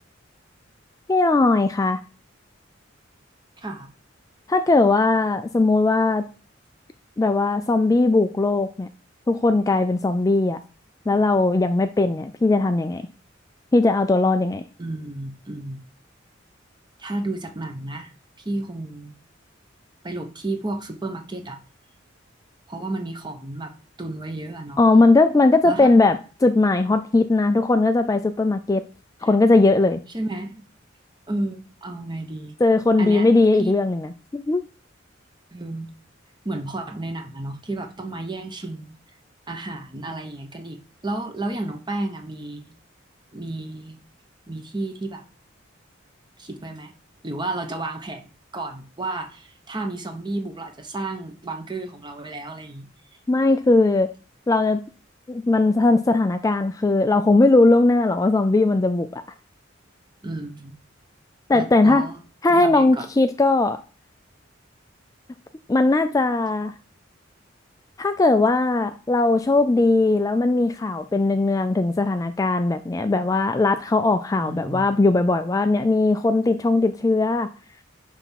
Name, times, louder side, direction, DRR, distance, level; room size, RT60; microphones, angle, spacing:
voice 1, 1.1-2.0 4.5-6.3 7.2-8.9 9.3-10.6 11.1-13.0 13.7-14.6 24.8-28.8 29.2-30.0 32.6-34.1 34.3-34.6 53.3-54.1 54.5-54.8 55.3-59.2 61.5-62.1 62.4-63.8 65.7-66.7 68.0-77.5, left 2 dB, 15° left, 9 dB, 0.3 m, -19 dB
voice 2, 14.8-15.9 17.0-18.1 18.4-19.1 20.0-21.6 22.7-23.7 24.0-24.8 25.6-25.9 29.2-29.3 30.1-30.6 31.3-32.5 33.0-33.3 33.6-33.7 35.5-35.9 36.4-39.0 39.5-42.8 43.3-44.0 44.5-45.2 46.4-46.9 47.2-48.2 48.5-52.9 60.2-60.8 61.5-62.2 62.5-63.1 74.4-75.0, right 2 dB, 25° right, 5 dB, 1.1 m, -32 dB
9.8 x 3.5 x 5.8 m, 0.37 s
head